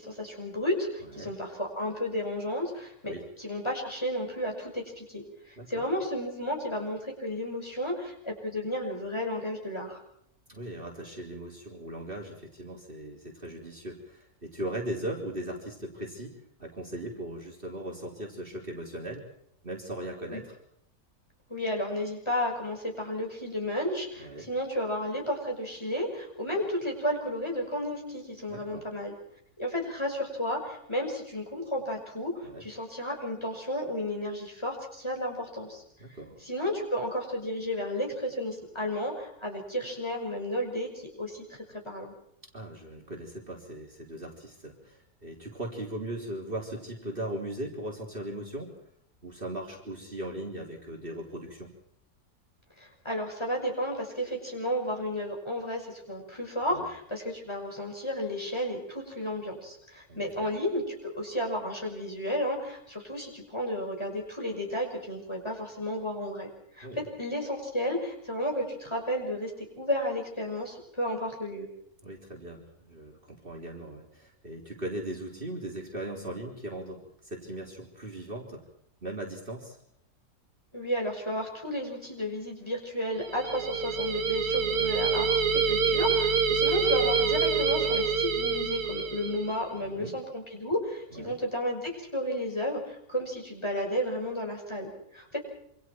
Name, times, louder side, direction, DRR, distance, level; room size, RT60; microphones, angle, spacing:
voice 1, 0.0-10.0 20.3-20.4 21.5-29.1 29.6-35.8 36.4-42.1 52.8-71.7 80.7-95.4, left 1 dB, 20° left, 0 dB, 5.7 m, -32 dB
voice 2, 5.6-5.9 10.5-19.3 19.6-20.6 24.2-24.5 28.5-28.9 32.4-32.6 36.0-36.4 42.5-48.8 49.2-51.7 56.7-56.9 60.1-60.3 66.8-67.0 72.0-78.6 79.0-79.8 84.7-85.0 89.7-90.2 91.1-91.4, right 1 dB, 35° right, -1 dB, 3.9 m, -39 dB
sound 1, 83.2-89.6, right 5 dB, 90° right, 2.0 m, -26 dB
27.5 x 26.0 x 4.6 m, 0.71 s
omnidirectional pair, 1.6 m